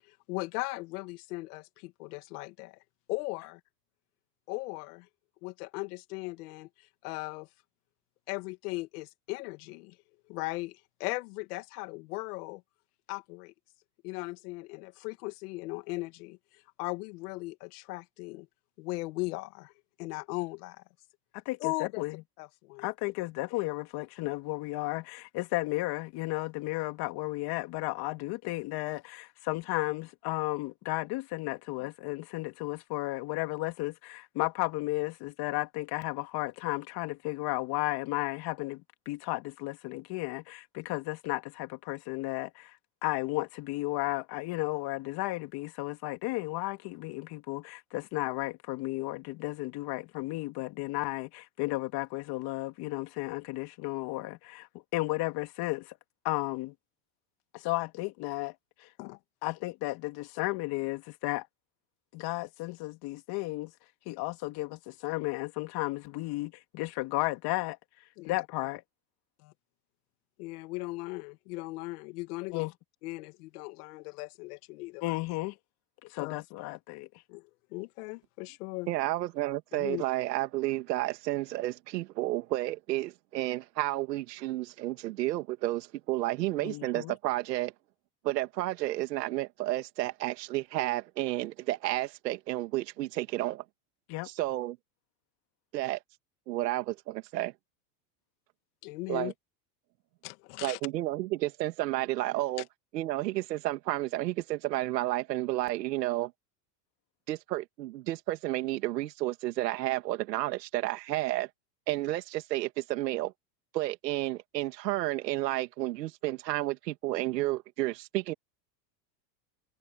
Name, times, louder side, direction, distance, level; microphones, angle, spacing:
voice 1, 0.1-2.8 3.1-3.6 4.5-5.1 5.4-7.5 8.3-10.0 10.3-12.6 13.1-13.5 14.0-18.5 18.8-19.7 20.0-20.8 21.6-22.0 22.4-22.8 59.0-59.2 68.2-68.4 69.4-69.5 70.4-72.7 73.0-75.2 76.2-76.4 77.3-78.9 79.7-80.0 98.8-99.3 100.2-100.8, left 23 dB, 65° left, 2.7 m, -38 dB
voice 2, 21.3-22.2 22.8-56.0 56.2-56.7 57.5-58.9 59.4-61.5 62.1-63.7 64.0-67.8 68.2-68.8 72.5-72.7 75.0-75.6 76.0-77.1 86.6-87.1 94.1-94.3, left 21 dB, 50° left, 3.4 m, -34 dB
voice 3, 78.9-87.7 88.2-93.6 94.2-94.8 95.7-96.0 96.5-97.5 99.1-99.3 100.6-102.6 102.9-106.3 107.3-111.5 111.9-113.3 113.7-118.3, right 17 dB, 80° right, 2.9 m, -31 dB
supercardioid pair, 125°, 48 cm